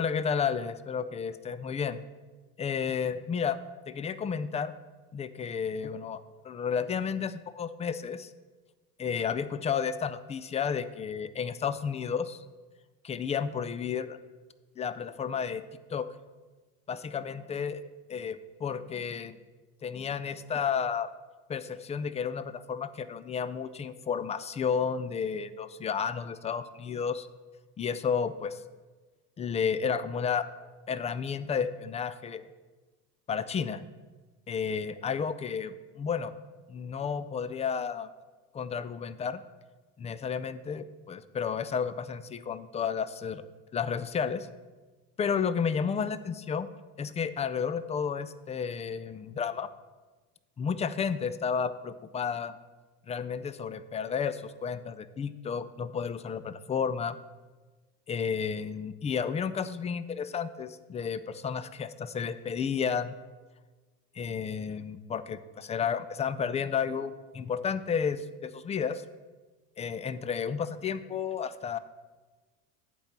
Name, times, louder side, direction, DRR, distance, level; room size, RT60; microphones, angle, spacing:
voice 1, 0.0-2.0 2.6-3.6 3.9-4.7 5.1-8.3 9.0-12.4 13.0-14.2 14.8-15.6 15.9-16.1 16.9-17.8 18.1-19.4 19.8-21.1 21.5-27.3 27.8-28.6 29.4-30.5 30.9-32.4 33.3-33.8 34.5-36.3 36.7-38.1 38.5-39.4 40.0-43.4 43.7-44.5 45.2-46.7 47.0-49.7 50.6-52.6 53.1-57.2 58.1-63.1 64.2-69.0 69.8-71.8, left 6 dB, 15° left, 14 dB, 0.3 m, -32 dB
8.5 x 4.6 x 7.3 m, 1.3 s
hypercardioid pair, 80°, 45 cm